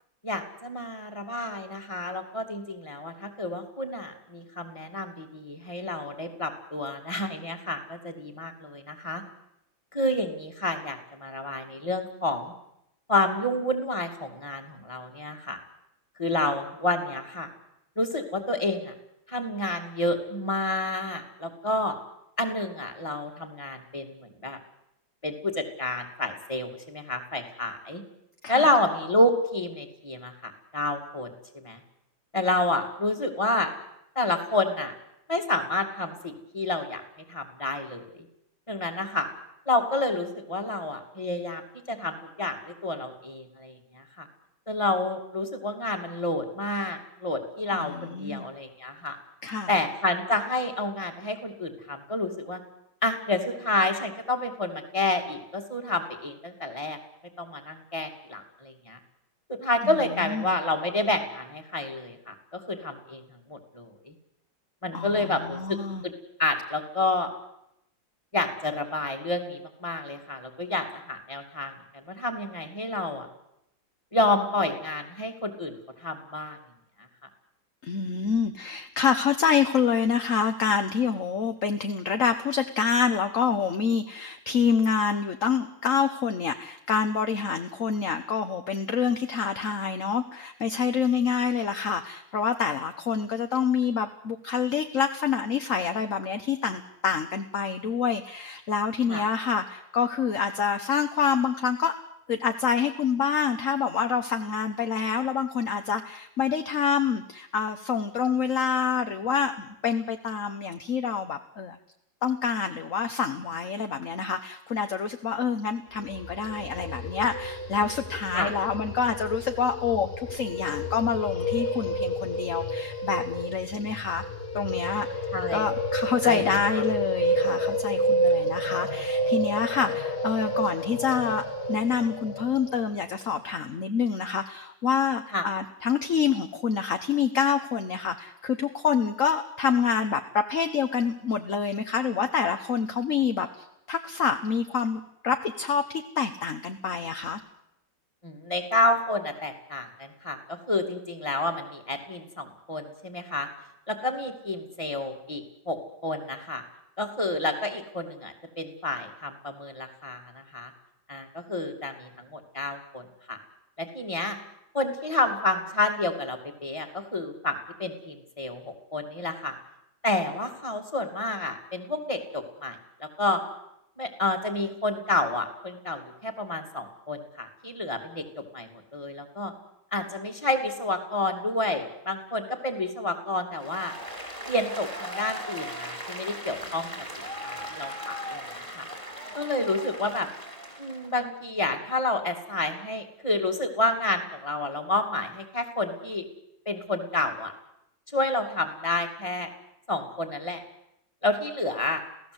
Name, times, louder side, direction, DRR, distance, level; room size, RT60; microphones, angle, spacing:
voice 1, 0.2-9.2 9.9-12.5 13.1-15.6 16.2-17.5 18.0-18.9 19.3-21.9 22.4-24.6 25.2-28.0 28.5-31.8 32.3-33.7 34.2-34.9 35.3-37.0 37.3-38.1 38.7-39.3 39.7-44.3 44.7-49.2 49.7-52.6 53.0-57.0 57.4-59.0 59.5-63.2 63.5-64.1 64.8-65.8 66.4-67.3 68.3-73.3 74.1-76.6 99.1-99.2 118.3-118.5 125.3-125.7 126.2-126.6 135.3-135.4 148.2-153.5 153.9-156.6 157.0-160.7 161.1-163.4 163.8-164.4 164.7-169.5 170.0-173.4 174.0-179.5 179.9-184.0 184.5-186.9 187.4-188.9 189.4-190.3 190.8-196.2 196.7-197.5 198.1-199.5 199.9-200.6 201.2-202.0, left 2 dB, 15° left, 3 dB, 2.7 m, -29 dB
voice 2, 47.7-48.5 49.4-49.7 59.8-59.9 60.2-60.6 64.9-66.0 77.8-101.9 102.3-111.8 112.2-124.2 124.5-125.1 125.5-131.4 131.7-147.4, left 7 dB, 50° left, 8 dB, 1.3 m, -27 dB
sound 1, 116.0-132.9, equal, 30° left, 1.7 m, -30 dB
Applause, 183.6-191.1, equal, 10° right, 4.7 m, -38 dB
27.5 x 17.0 x 8.1 m, 0.82 s
omnidirectional pair, 2.1 m